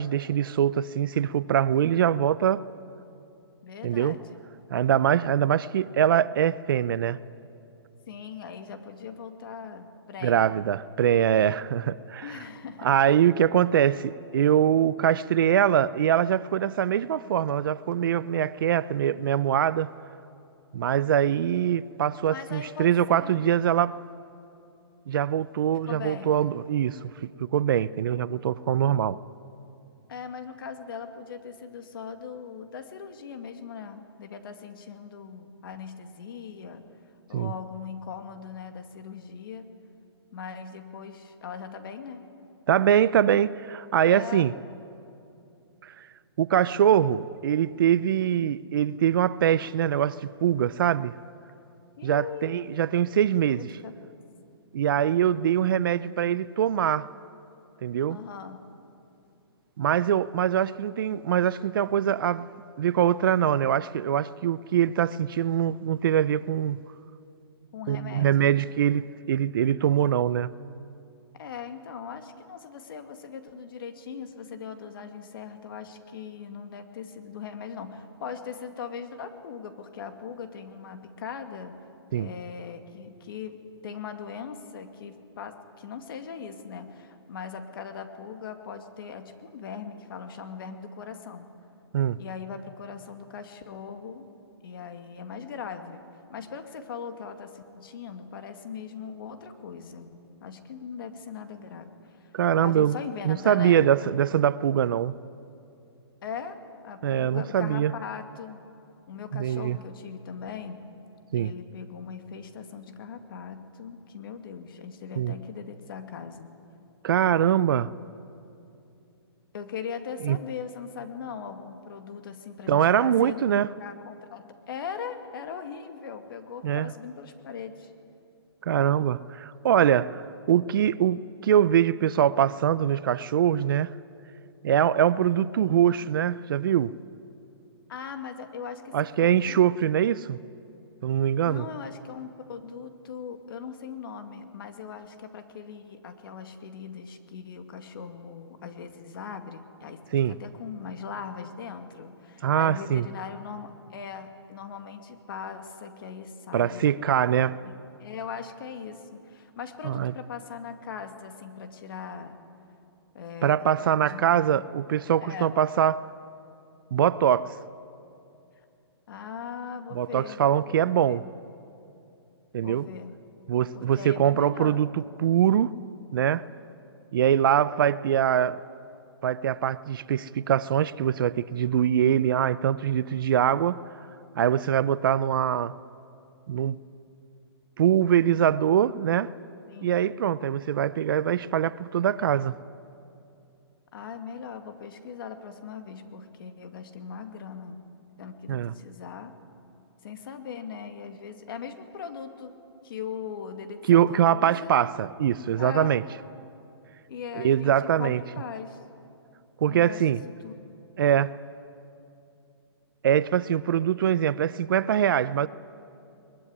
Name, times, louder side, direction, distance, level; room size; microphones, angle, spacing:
voice 1, 0.0-2.7 3.8-4.2 4.7-7.2 10.2-12.3 12.8-19.9 20.7-24.0 25.1-27.1 27.4-29.2 37.3-37.5 42.7-44.5 45.8-45.9 46.4-51.1 52.0-53.7 54.7-57.1 57.8-58.2 59.8-62.5 62.8-66.8 67.9-70.5 82.1-82.3 91.9-92.2 102.3-103.0 103.2-105.1 107.0-107.9 109.3-109.8 111.3-111.5 115.2-115.3 117.0-117.9 120.2-120.4 122.7-123.7 126.6-126.9 128.7-130.2 130.5-133.9 134.6-137.0 138.9-140.4 141.0-141.7 150.1-150.3 152.4-153.1 156.5-157.6 159.8-160.1 163.4-166.0 166.9-167.5 169.9-171.2 172.5-172.9 173.5-174.9 175.2-175.8 176.1-176.5 177.1-178.6 179.2-183.8 184.4-185.7 186.5-186.8 187.8-189.3 189.8-192.6 198.5-198.7 203.9-206.0 207.4-208.2 209.6-210.2 211.0-211.3 213.0-215.5, right 10 dB, 55° right, 0.6 m, -23 dB
voice 2, 3.6-4.4 8.1-10.6 12.2-13.2 22.3-23.4 25.8-26.4 30.1-36.8 37.3-39.7 40.3-42.2 44.1-44.5 52.0-52.7 53.5-54.2 58.1-58.7 67.7-68.6 71.3-81.7 82.1-91.5 92.2-94.3 94.6-96.0 96.3-102.3 102.6-103.9 106.2-106.6 106.8-108.6 109.1-110.8 111.3-116.5 119.5-127.9 137.9-140.0 141.4-162.4 163.1-164.2 164.5-164.6 165.2-165.5 169.1-171.3 172.6-173.1 173.7-174.8 189.7-189.9 193.9-197.8 198.2-199.4 200.0-202.6 202.8-204.7 205.5-206.0 207.1-208.8 209.7-210.8, left 6 dB, 55° left, 2.2 m, -40 dB
21.5 x 21.0 x 9.8 m
hypercardioid pair, 160°, 14 cm